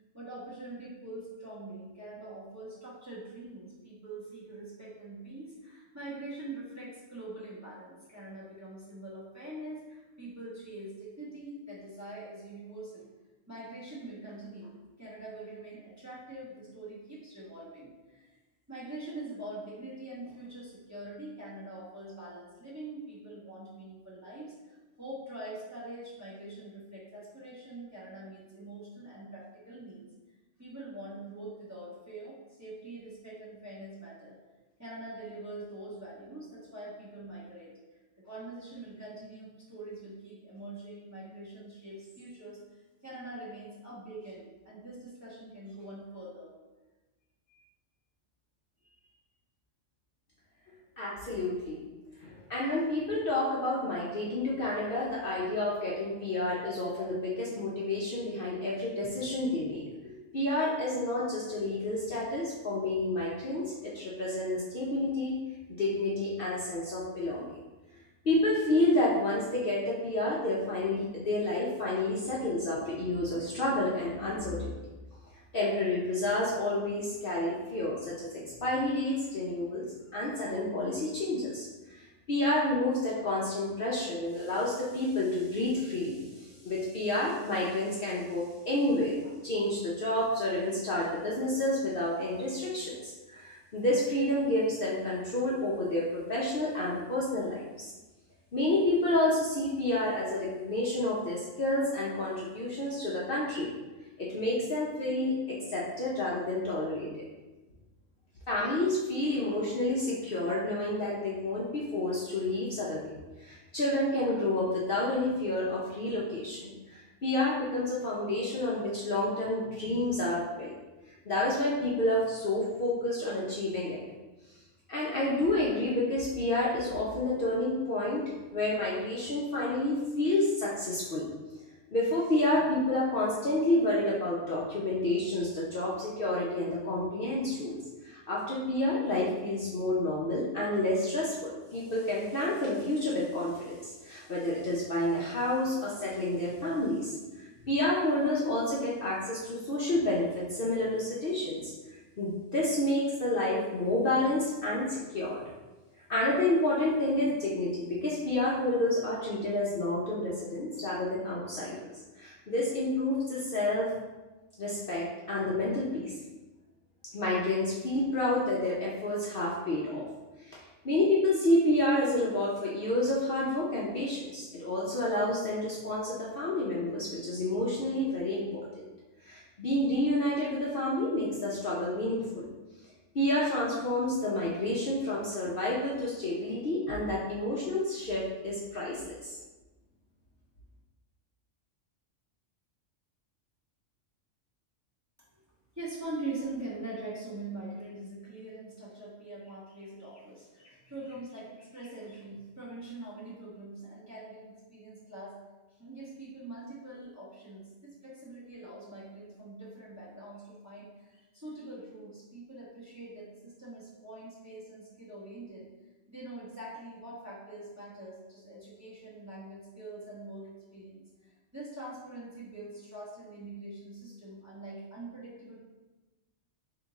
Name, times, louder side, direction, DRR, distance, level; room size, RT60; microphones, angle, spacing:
voice 1, 0.1-13.0 13.5-18.4 18.7-30.0 30.6-34.4 34.8-37.7 38.2-42.6 43.0-46.5 47.5-47.6 48.9-49.0 195.3-195.4 195.7-205.3 205.8-215.7 216.1-221.0 221.5-225.6, right 2 dB, 15° right, -9 dB, 1.1 m, -44 dB
voice 2, 51.0-51.8 52.2-59.8 60.3-65.3 65.8-67.5 68.2-74.8 75.5-79.8 80.1-97.7 98.5-103.7 104.2-107.2 108.5-113.1 113.4-120.7 121.3-124.0 124.9-131.3 131.9-137.8 138.0-155.4 156.1-161.9 162.2-163.9 164.6-166.1 167.1-170.1 170.4-178.8 179.2-182.4 183.1-189.4, left 1 dB, 55° left, -6 dB, 0.8 m, -30 dB
3.5 x 2.8 x 4.0 m, 1.1 s
omnidirectional pair, 1.3 m